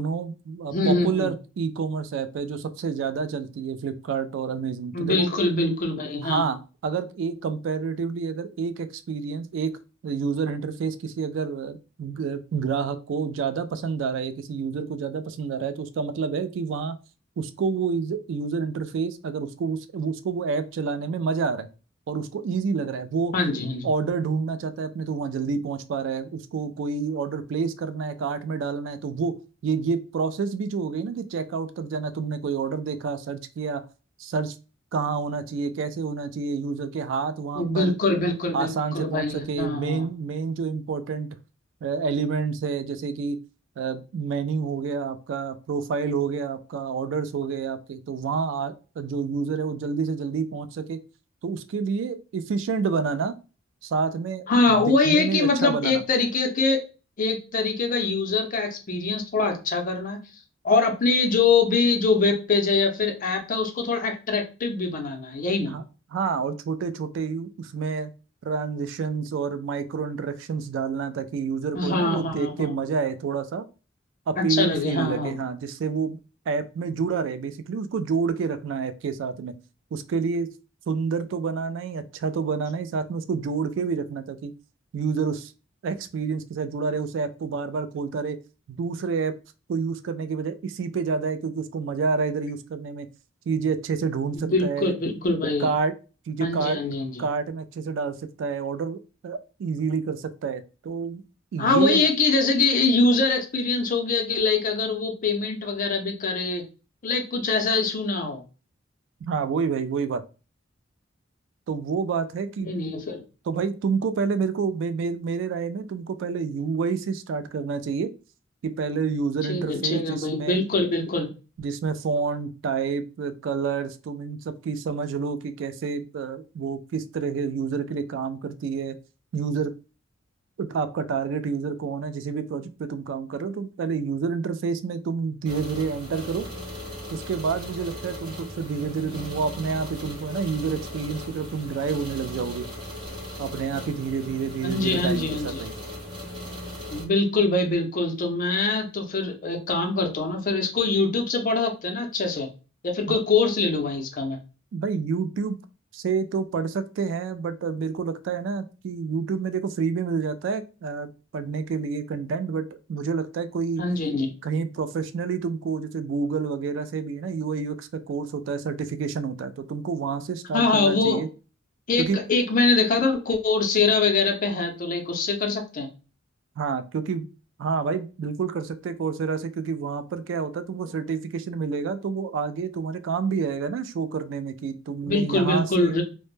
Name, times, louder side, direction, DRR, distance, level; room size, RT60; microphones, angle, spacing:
voice 1, 0.0-5.3 6.2-9.8 10.0-17.0 17.4-21.7 22.1-23.3 23.8-33.8 34.2-34.6 34.9-37.9 38.5-41.4 41.8-43.4 43.8-51.0 51.4-53.3 53.8-56.0 65.7-65.8 66.1-68.1 68.4-73.6 74.3-76.2 76.5-79.5 79.9-80.5 80.9-84.5 84.9-85.5 85.8-88.4 88.7-89.4 89.7-93.1 93.5-94.9 95.6-95.9 96.3-96.8 97.2-99.0 99.2-101.2 101.5-102.1 109.2-110.2 111.7-112.7 113.5-118.1 118.6-120.6 121.6-129.0 129.3-129.7 130.6-136.5 137.1-142.7 143.4-145.7 153.1-153.2 154.7-155.6 155.9-163.8 164.4-171.3 172.0-172.2 176.6-177.3 177.6-186.0, right 5 dB, 75° right, 11 dB, 0.3 m, -28 dB
voice 2, 0.7-1.3 4.9-6.4 23.3-23.9 37.6-40.0 54.5-56.8 57.2-60.2 60.6-65.8 71.7-72.7 74.4-75.4 94.4-95.7 96.4-97.1 101.6-106.6 107.0-108.4 112.6-113.2 119.5-121.3 144.6-145.7 146.9-152.5 152.8-154.4 163.8-164.3 170.5-171.2 171.9-175.9 185.1-186.0, left 3 dB, 45° left, 4 dB, 0.5 m, -23 dB
sound 1, 135.5-147.0, left 1 dB, 25° right, 0.8 m, -38 dB
2.1 x 2.1 x 3.1 m, 0.32 s
head